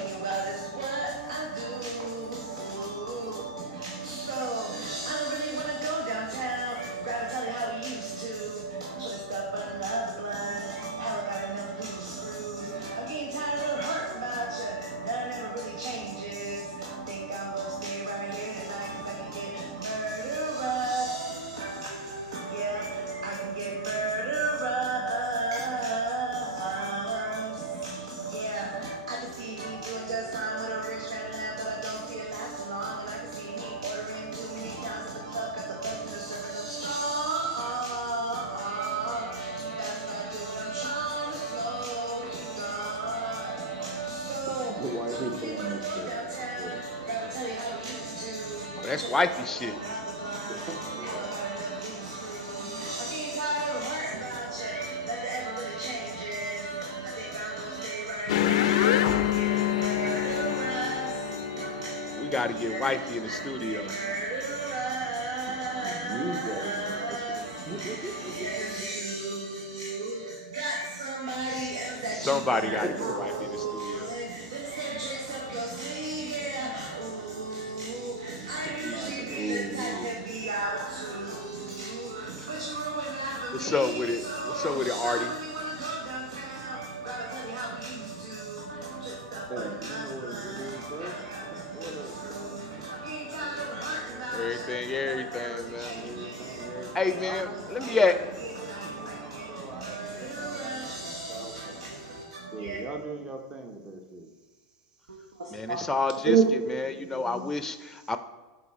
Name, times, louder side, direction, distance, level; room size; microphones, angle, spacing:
voice 1, 0.0-102.8 105.1-105.9 106.2-106.5, right 3 dB, 85° right, 0.9 m, -33 dB
voice 2, 44.7-46.8 50.5-51.3 65.5-68.9 72.8-73.7 78.4-80.1 89.5-92.6 95.9-98.3 98.6-101.9 102.5-104.3 106.9-108.1, right 2 dB, 25° right, 0.9 m, -39 dB
voice 3, 48.8-49.8 62.2-63.9 71.5-71.7 72.1-72.9 73.2-74.1 82.4-82.5 83.5-85.3 93.3-95.9 96.9-98.2 105.5-108.2, left 3 dB, 10° left, 0.5 m, -30 dB
sound 1, 58.3-63.3, left 13 dB, 75° left, 0.3 m, -27 dB
6.9 x 4.3 x 4.2 m
hypercardioid pair, 100°, 3 cm